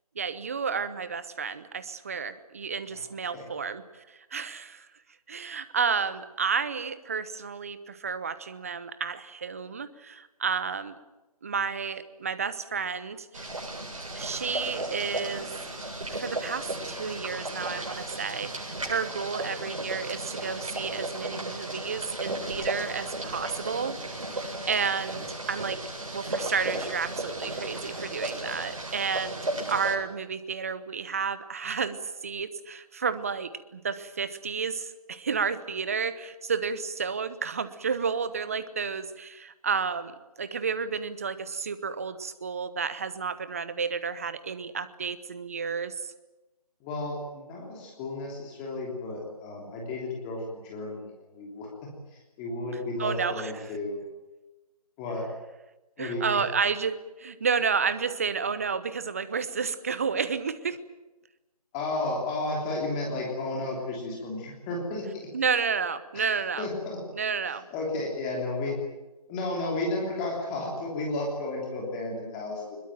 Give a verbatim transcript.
Yeah, you are my best friend, I swear, you in just male form. Um, I personally prefer watching them at home. Um, my my best friend, she is for the past two years now, I wanna say, her goal every year is to go see as many movies in theater as possible, and I'm like, "Well, for starters, you're absolutely crazy for doing that." And our movie theater we have has seats from, like, the fifties in our theater, so they're so uncomfortable. They're like those, um like, have you ever been into, like, a super old school that has not been renovated or had any updates in years? Well, not a school necessarily, but, um, I dated a girl from Germany, and we would we would we Oh, loved no. going to What? What do you Oh, mean? I ju No, no, I'm just saying, "Oh, no," because I'm like, "Where's this going?" Oh, oh, I thought you meant, like, "Oh, no," 'cause she's from Germany. No, no, no, no. No, no, no. No, no, no. Okay, yeah, no, we no, no, we never got caught, but we loved going to abandoned houses.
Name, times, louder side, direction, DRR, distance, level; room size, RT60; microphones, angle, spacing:
voice 1, 0.1-3.8 4.1-4.9 5.3-11.0 11.4-13.5 14.2-15.5 16.1-24.0 24.3-25.8 26.1-29.4 29.7-46.1 53.0-53.5 56.0-60.8 65.3-66.7 67.1-67.7, right 6 dB, 20° right, 13 dB, 1.0 m, -31 dB
voice 2, 3.3-3.6 46.8-51.7 52.4-54.0 55.0-55.3 56.0-56.4 61.7-65.3 66.1-66.2 66.6-67.0 67.7-68.8 69.3-72.8, left 2 dB, 10° left, -1 dB, 3.2 m, -33 dB
Boiling, 13.3-29.9, right 2 dB, 55° right, 7.9 m, -35 dB
21.5 x 21.5 x 9.1 m, 1.1 s
figure-of-eight pair, 165°, 20 cm